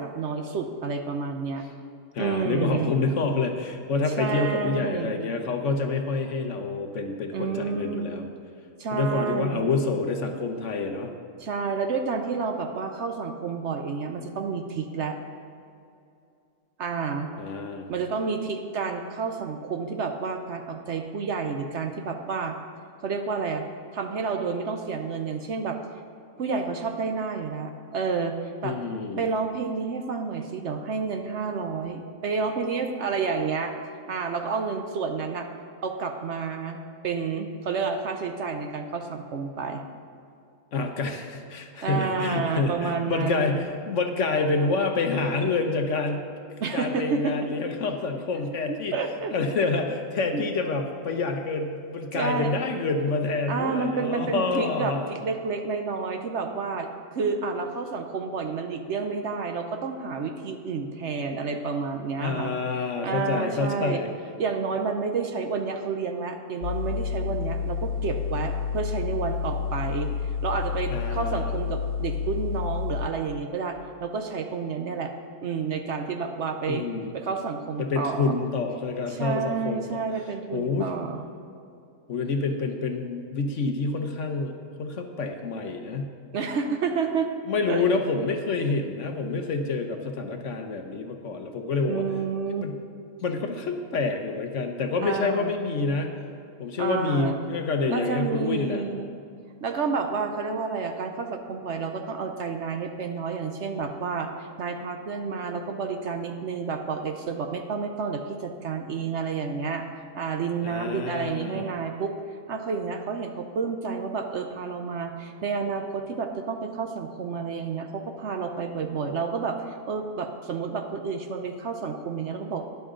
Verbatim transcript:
น้อยสุดอะไรประมาณเนี้ยอือานึกออกผมนึกออกเลยว่าถ้าไปใช่เที่ยวกับผู้ใหญ่อะไรเงี้ยเขาก็จะไม่ค่อยให้เราเป็นเป็นอืคนจ่ายเงินอยู่แล้วมใชด้วยความที่ว่าอา่ วุโสในสังคมไทยอะเนาะใช่แล้วด้วยการที่เราแบบว่าเข้าสังคมบ่อยอย่างเงี้ยมันจะต้องมีทริคแล้วอ่าอ่มันจะาต้องมีทริคการเข้าสังคมที่แบบว่าการเอาใจผู้ใหญ่หรือการที่แบบว่าเขาเรียกว่าอะไรอะทำให้เราโดยไม่ต้องเสียเงินอย่างเช่นแบบผู้ใหญ่เขาชอบได้หน้าอยู่แล้วเออแบอืบไปร้องมเพลงนี้ให้ฟังหน่อยสิเดี๋ยวให้เงินห้าร้อยไปร้องเพลงนี้อะไรอย่างเงี้ยอ่าเราก็เอาเงินส่วนนั้นอะเอากลับมาเป็นเขาเรียกว่าค่าใช้จ่ายในการเข้าสังคมไป อ่ากลาย อ่าประมาณ มันนั้น กลายมันกลายเป็นว่าไปหาเงินจากการการไปงานเลี้ยงเข้าสังคมแทนที่อะไรนะแทนที่จะแบบประหยัดเงินมันกใช่ลายเป็นได้เงินมาแทนอ่าด้วยมันเป็นอ๋อมันเป็นทริคแบบทริคเล็กๆน้อยๆที่แบบว่าคืออ่าเราเข้าสังคมบ่อยมันหลีกเลี่ยงไม่ได้เราก็ต้องหาวิธีอื่นแทนอะไรประมาณเนี้ยอ่าค่ะอ่าเข้าใจเข้าใช่ใจอย่างน้อยมันไม่ได้ใช้วันเนี้ยเขาเลี้ยงแล้วอย่างน้อยมันไม่ได้ใช้วันเนี้ยเราก็เก็บไว้เพื่อใช้ในวันต่อไปเราอาจจะไปอ่เข้าสังคมากับเด็กรุ่นน้องหรืออะไรอย่างนี้ก็ได้เราก็ใช้ตรงเนี้ยเนี่ยแหละอืมในการที่แบบว่าไปอืมไปเข้าสังคมมันเป็นต่อทุนต่อในการใช่เข้าสังคมใช่ต่อไปเป็นทุนโอ้ย ต่อโอ้ยอันนี้เป็นเป็นเป็นวิธีที่ค่อนข้างค่อนข้างแปลกใหม่นะไม่รู้นะผมไม่เคยเห็นนะผมไม่เคยเจอกับสถานการณ์แบบนี้มาก่อนแล้วผมก็เลยบอือกว่าเฮ้ยมันมมันค่อนข้างแปลกอยู่เหมือนกันแต่ก็อ่ไม่ใช่ว่าไม่า มีนะผมเชื่อ่อว่ามีาเรื่องการใดอย่างน่าจะมี เงี้ยคุณอุ้ยนี่แหละแล้วก็แบบว่าเขาเรียกว่าอะไรอะการเข้าสังคมบ่อยเราก็ต้องเอาใจนายให้เป็นเน้อยอย่างเช่นแบบว่านายพาเพื่อนมาแล้วก็บริการนิดนึงแบบบอกเด็กเสิร์ฟบอกไม่ต้องไม่ต้องเดี๋ยวพี่จัดการเองอะไรอย่างเงี้ยอ่ารินอ่น้ำรินอะไรอย่างางี้ให้นายปุ๊บอ่ะเขาอย่างเงี้ยเขาเห็นเขาปลื้มใจว่าแบบเออพาเรามาในอนาคตที่แบบจะต้องไปเข้าสังคมอะไรอย่างเงี้ยเขาก็พาเราไปบ่อยๆเราก็แบบเออแบบสมมติแบบคนอื่นชวนไปเข้าสังคมอย่างเงี้ยเราก็บอก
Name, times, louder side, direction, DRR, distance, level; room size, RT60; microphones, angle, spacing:
voice 1, 0.0-1.6 2.2-2.9 4.2-5.2 7.3-8.1 8.8-9.7 11.4-15.2 16.8-17.3 17.9-22.6 23.0-23.6 23.9-25.8 26.4-28.8 29.1-33.7 34.1-35.5 35.8-39.8 41.8-43.6 46.6-47.4 48.7-49.3 50.3-50.4 52.1-52.5 53.5-62.5 62.8-64.0 64.4-75.1 75.4-76.9 77.1-78.4 79.1-81.2 86.3-87.3 87.7-87.8 91.9-92.7 95.0-95.6 96.8-97.4 97.9-99.1 99.6-112.1 112.5-122.6, right 5 dB, 60° right, 5 dB, 0.9 m, -30 dB
voice 2, 2.1-8.2 8.9-11.1 17.4-17.9 28.6-29.2 40.7-46.3 46.7-48.9 49.3-55.1 62.2-64.1 70.9-71.5 76.7-77.1 77.8-80.0 80.5-80.9 82.1-84.5 84.8-86.1 87.5-92.1 92.5-92.8 93.2-96.2 96.6-98.8 110.6-111.7, left 3 dB, 60° left, 5 dB, 1.2 m, -27 dB
sound 1, 66.6-73.1, left 7 dB, 85° left, 1.1 m, -29 dB
12.5 x 10.5 x 3.8 m, 2.5 s
omnidirectional pair, 1.5 m